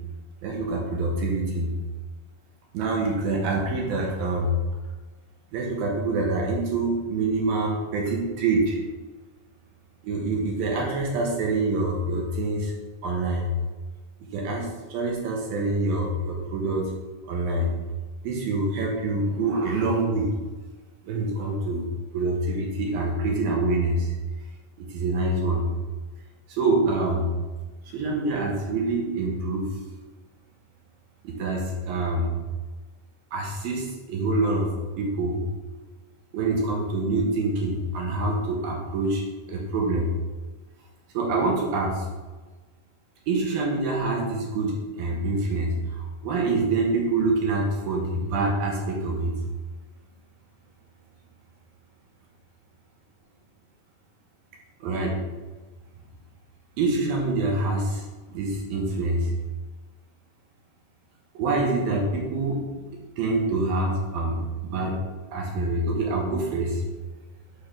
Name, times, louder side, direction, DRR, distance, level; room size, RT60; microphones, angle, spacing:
voice 1, 0.4-1.7 2.7-4.6 5.5-8.8 10.0-12.7 13.0-13.5 14.3-16.9 17.3-17.8 18.2-20.3 21.0-21.8 22.1-24.2 24.8-25.7 26.5-27.3 27.9-29.7 31.2-32.4 33.3-34.7 35.0-35.4 36.3-39.2 39.5-40.1 41.1-42.1 43.3-49.3 54.8-55.2 56.8-58.0 58.3-59.3 61.3-62.6 63.2-65.0 65.3-66.8, right 2 dB, 75° right, -1 dB, 2.5 m, -26 dB
6.6 x 3.1 x 5.9 m, 1.3 s
omnidirectional pair, 4.6 m